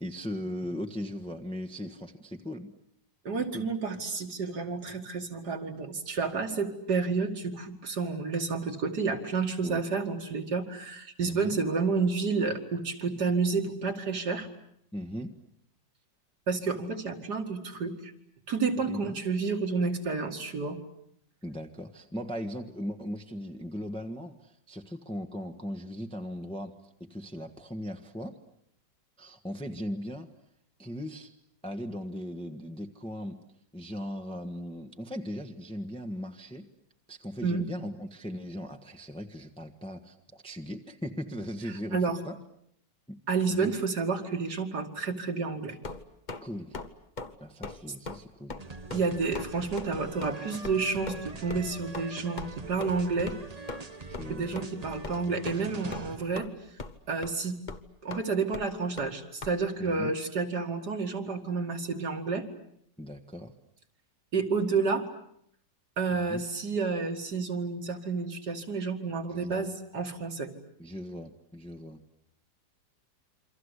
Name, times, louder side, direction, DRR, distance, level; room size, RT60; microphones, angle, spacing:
voice 1, 0.0-2.7 3.5-3.7 9.6-9.8 11.2-11.6 14.9-15.3 18.9-19.0 21.4-26.7 27.1-28.4 29.2-30.3 30.8-31.3 31.6-33.4 33.7-36.6 37.1-42.4 43.1-43.2 43.5-43.7 46.4-46.7 47.4-48.6 54.1-54.7 59.8-60.1 63.0-63.5 66.1-66.4 69.3-69.7 70.8-72.0, equal, 5° left, 4 dB, 1.3 m, -38 dB
voice 2, 3.2-14.5 16.5-18.1 18.5-20.8 37.4-37.7 41.9-42.2 43.3-45.8 48.9-53.3 54.3-56.5 57.1-57.6 58.0-62.5 64.3-65.1 66.0-70.5, right 4 dB, 65° right, 4 dB, 2.8 m, -30 dB
sound 1, 45.8-46.4 46.7-46.9 47.2-47.3 47.6-47.8 48.1-48.2 48.5-48.6 48.9-49.0 49.3-49.5 49.8-49.9 50.2-50.3 50.6-50.7 51.1-51.2 51.5-51.6 51.9-52.1 52.4-52.5 52.8-52.9 53.3-53.4 53.7-53.8 54.1-54.3 54.5-54.6 55.0-55.2 55.5-55.6 55.9-56.5 56.8-57.0 57.2-57.3 57.7-57.8 58.1-58.2 58.5-58.7 59.0-59.1 59.4-59.5, left 3 dB, 30° left, 1.1 m, -39 dB
sound 2, 48.6-56.5, right 3 dB, 25° right, 1.0 m, -43 dB
28.5 x 25.0 x 8.3 m, 0.70 s
omnidirectional pair, 1.9 m